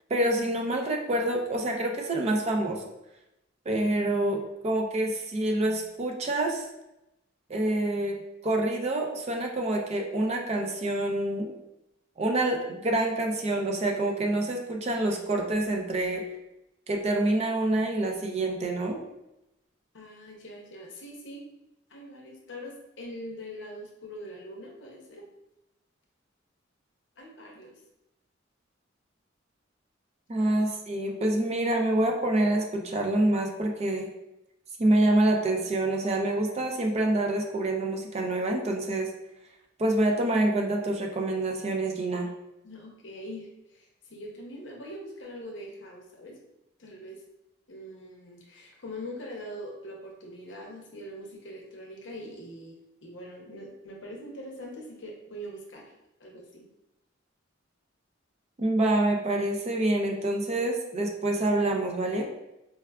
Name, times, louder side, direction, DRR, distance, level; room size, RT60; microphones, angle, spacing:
voice 1, 0.1-2.8 3.7-6.6 7.5-8.2 8.4-11.5 12.2-16.2 16.9-19.0 30.3-34.1 34.8-39.1 39.8-42.3 58.6-62.2, right 1 dB, 35° right, 1 dB, 0.4 m, -26 dB
voice 2, 19.9-21.5 21.9-25.3 27.2-27.8 30.4-30.5 42.6-46.4 46.8-47.2 47.7-52.7 53.0-55.9 56.2-56.7, equal, 70° left, 1 dB, 0.7 m, -42 dB
4.5 x 2.2 x 2.2 m, 0.90 s
head